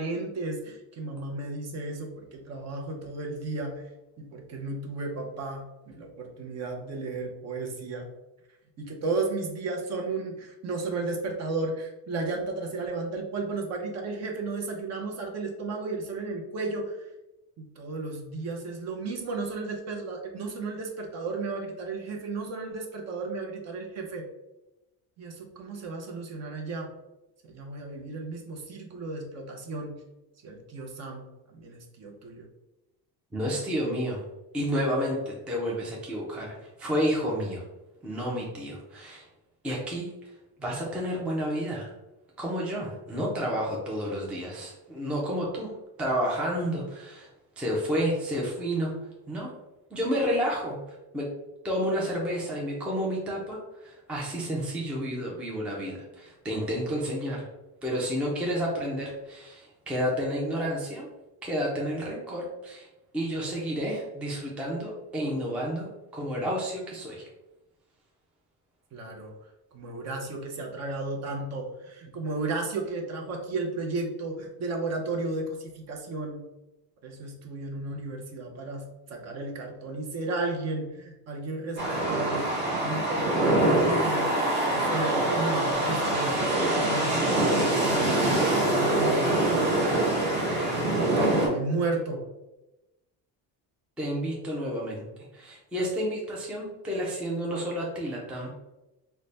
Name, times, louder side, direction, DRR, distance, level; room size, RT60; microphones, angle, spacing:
voice 1, 0.0-3.8 4.2-8.1 8.8-17.0 17.6-24.3 25.2-26.9 27.5-29.9 30.4-32.5 68.9-69.3 69.7-76.4 77.0-86.4 86.7-89.4 90.1-92.2, right 3 dB, 40° right, 1 dB, 0.6 m, -34 dB
voice 2, 33.3-34.2 34.5-37.6 38.0-39.3 39.6-40.1 40.6-41.9 42.4-45.7 46.0-47.3 47.6-49.0 49.3-49.5 49.9-51.3 51.6-57.5 57.8-61.1 61.4-62.9 63.1-67.3 94.0-95.0 95.3-98.5, equal, 5° right, -3 dB, 0.3 m, -30 dB
sound 1, 81.8-91.5, right 1 dB, 25° right, 1.0 m, -24 dB
3.9 x 2.2 x 3.2 m, 1.0 s
cardioid pair, 165°, 40 cm